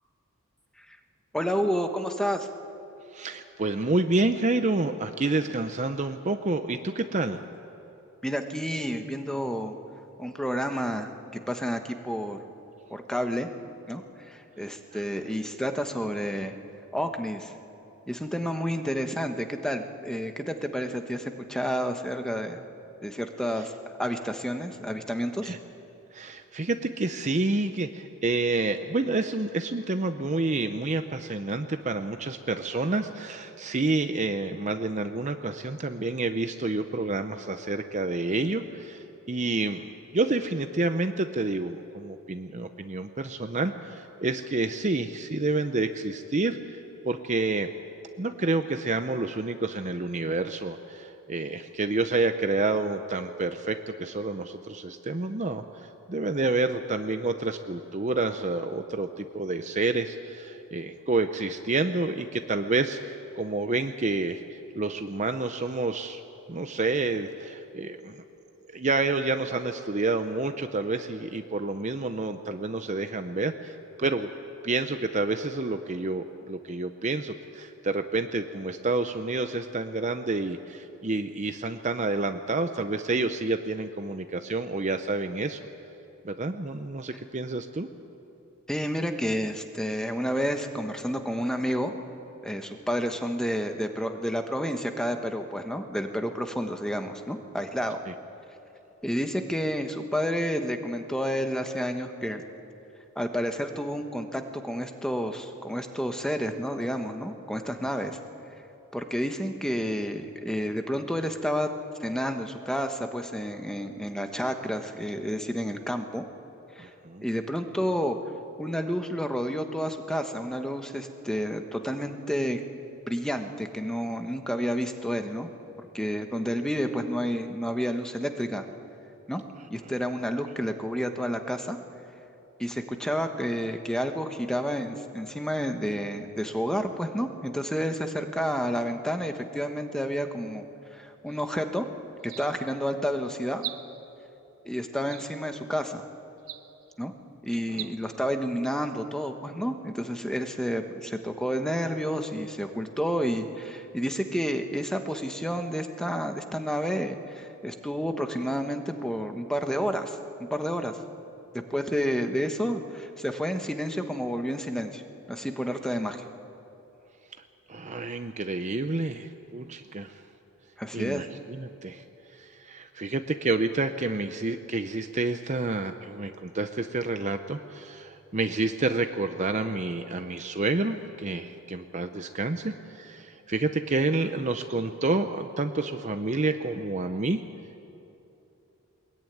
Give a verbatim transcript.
Hola Hugo, ¿cómo estás? Pues muy bien, Jairo, aquí descansando un poco. ¿Y tú qué tal? Mira aquí viendo un programa que pasan aquí por, por cable, ¿no? Este, y se trata sobre ovnis. Y es un tema muy interesante. ¿Qué tal? Eh, ¿qué tal te parece a ti? ¿Has escuchado acerca de, de ciertas avistaciones, avistamientos? Fíjate que sí, que, eh, bueno, es un, es un tema muy, muy apasionante para muchas personas. Sí, eh, más de en alguna ocasión también he visto yo programas acerca de ello. Y yo definitivamente te digo, como opin- opinión personal, es que sí, sí deben de existir, porque no creo que seamos los únicos en el universo, eh, que Dios haya creado tan perfecto que solo nosotros estemos. No, deben de haber también otras culturas, ah, otro tipo de seres eh, coexistiendo y que tal vez como ven que los humanos somos, no sé, eh, ya ellos ya nos han estudiado mucho tal vez y, y por lo mismo no, tal vez no se dejan ver, pero pienso que tal vez eso es lo que yo, lo que yo pienso. De repente, como Estados Unidos es tan grande y, y, y están tan adelantados, tal vez ellos sí ya tienen comunicación o ya saben eso, ¿verdad? No, no sé qué piensas tú. Sí, mira que este, una vez conversando con un amigo, eh, sus padres son de, de, pro- de la provincia acá de Perú, pues, ¿no? Del Perú profundo, digamos, ¿no? Aislado. Sí. Y dice que su padre le comentó a él hace años que al parecer tuvo un contacto con estos, con estos seres, ¿no? Digamos, ¿no? Con estas naves. Porque dicen que eh, de pronto él estaba cenando en su casa, pues en, en- en las chacras, eh, es decir, en el campo, Ujú. y de pronto una luz lo rodeó toda su casa, una luz este, totalmente brillante que no, nunca había visto él, ¿no? Porque donde él vive, pues no hay, no había luz eléctrica, ¿no? Y esta era una luz que le cubría toda la casa y se escuchaba que, que algo giraba en- encima de, de- de su hogar, pues, ¿no? Entonces él se acerca a la ventana y efectivamente había como un objeto que estaba girando a alta velocidad y estaba encima de su casa, ¿no? Y, y lo estaba iluminando todo, pues, ¿no? Entonces él se, se tocó de nervios y se ocultó y, y dice que esa posición de esta, de esta nave estuvo aproximadamente por un par de horas, un par de horas. Después de, de eso se fue en silencio como volvió en silencio, así por arte de magia. Ay, increíble, puchica, Así es. imagínate. Fíjate que ahorita que me hici- que hiciste esta, me contaste este relato, me hiciste recordar a mi, a mi suegro, que, que en paz descanse. Fíjate que él nos contó, tanto a su familia como a mí,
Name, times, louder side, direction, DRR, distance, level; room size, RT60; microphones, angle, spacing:
voice 1, 1.3-2.5 8.2-9.8 10.2-12.4 12.9-13.5 13.9-16.5 16.9-17.5 18.1-22.6 23.0-23.7 24.0-25.5 88.7-92.0 92.4-98.0 99.0-102.4 103.1-108.2 108.9-111.7 112.0-116.2 116.8-116.9 117.2-118.2 118.6-122.6 123.1-125.5 125.9-128.6 129.3-129.4 129.7-131.8 132.6-141.9 142.2-143.7 144.6-146.0 147.0-147.1 147.4-161.0 161.7-165.0 165.3-166.2 170.8-171.3, equal, 5° left, 5 dB, 1.2 m, -30 dB
voice 2, 3.1-7.4 14.9-15.0 25.4-25.6 26.1-39.9 40.1-46.8 47.0-47.7 48.2-66.2 66.5-68.2 68.7-74.3 74.6-85.6 86.2-87.9 98.1-98.2 116.8-117.2 147.7-147.9 167.7-170.2 170.9-172.0 172.3-187.4, right 2 dB, 30° right, 8 dB, 0.7 m, -29 dB
sound 1, 141.3-141.5 142.2-142.8 143.6-144.2 145.1-145.6 146.4-146.9 147.7-147.9, right 13 dB, 70° right, 0.8 m, -40 dB
22.0 x 21.0 x 9.3 m, 2.9 s
head